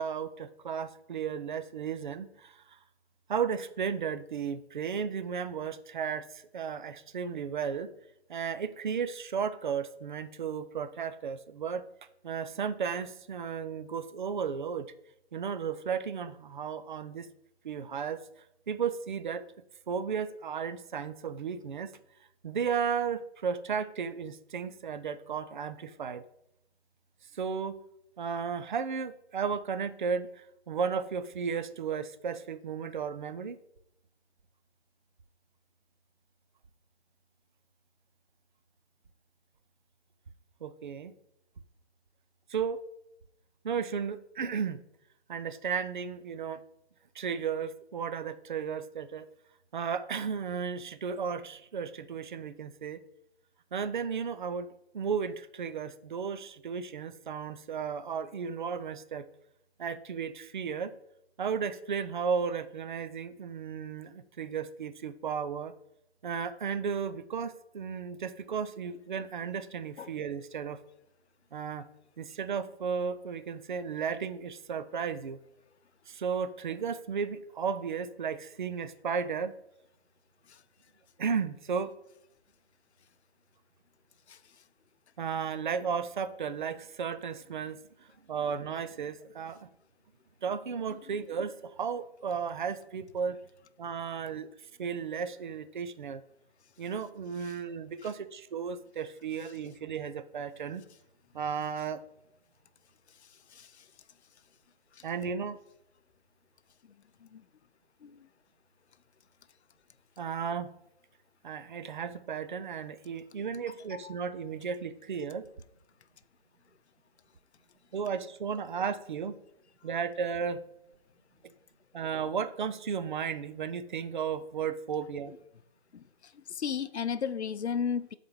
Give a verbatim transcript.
without a class clear less reason. I would explain that the brain remembers threats uh, extremely well. Uh, it creates shortcuts meant to protect us, but uh, sometimes uh, goes overload. You know, reflecting on how on this view helps people see that phobias aren't signs of weakness; they are protective instincts uh, that got amplified. So, uh, have you ever connected one of your fears to a specific moment or memory? Okay. So, no, should understanding, you know, triggers. What are the triggers that are uh, situ- or uh, situation we can say. And then you know I would move into triggers. Those situations, sounds, uh, or environments that activate fear. I would explain how recognizing um, triggers gives you power, uh, and uh, because um, just because you can understand your fear instead of uh, instead of uh, we can say letting it surprise you. So triggers may be obvious, like seeing a spider. So uh, like or subtle, like certain smells or noises. Uh, talking about triggers, how uh, helps people uh, feel less irritational? You know, mm, because it shows that fear usually has a pattern, uh, and you know, uh, uh, it has a pattern, and e- even if it's not immediately clear. So I just want to ask you that. Uh, Uh, what comes to your mind when you think of word phobia? See, another reason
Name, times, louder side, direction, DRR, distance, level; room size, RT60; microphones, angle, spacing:
voice 1, 0.0-2.8 3.3-7.9 8.3-11.9 12.2-14.9 15.3-17.3 17.6-18.2 18.7-19.4 19.9-21.9 22.4-26.2 27.3-27.8 28.2-33.6 40.6-41.1 42.5-42.8 43.6-44.8 45.3-46.6 47.1-49.3 49.7-53.0 53.7-59.3 59.8-60.9 61.4-65.7 66.2-70.8 71.5-71.9 72.2-75.4 76.1-79.5 81.2-81.9 85.2-87.8 88.3-89.7 90.4-93.4 93.8-94.5 94.8-96.2 96.8-100.8 101.3-102.0 105.0-105.6 110.2-110.7 111.4-115.5 117.9-119.4 119.8-120.6 121.9-125.3, right 6 dB, 50° right, 13 dB, 0.4 m, -34 dB
voice 2, 84.3-84.6 97.4-97.6 103.1-103.9 104.9-105.0 107.2-107.4 108.0-108.3 113.7-114.1 125.3-125.4 125.9-128.1, left 7 dB, 80° left, 14 dB, 0.6 m, -36 dB
6.5 x 4.2 x 4.6 m, 0.79 s
hypercardioid pair, 160°, 33 cm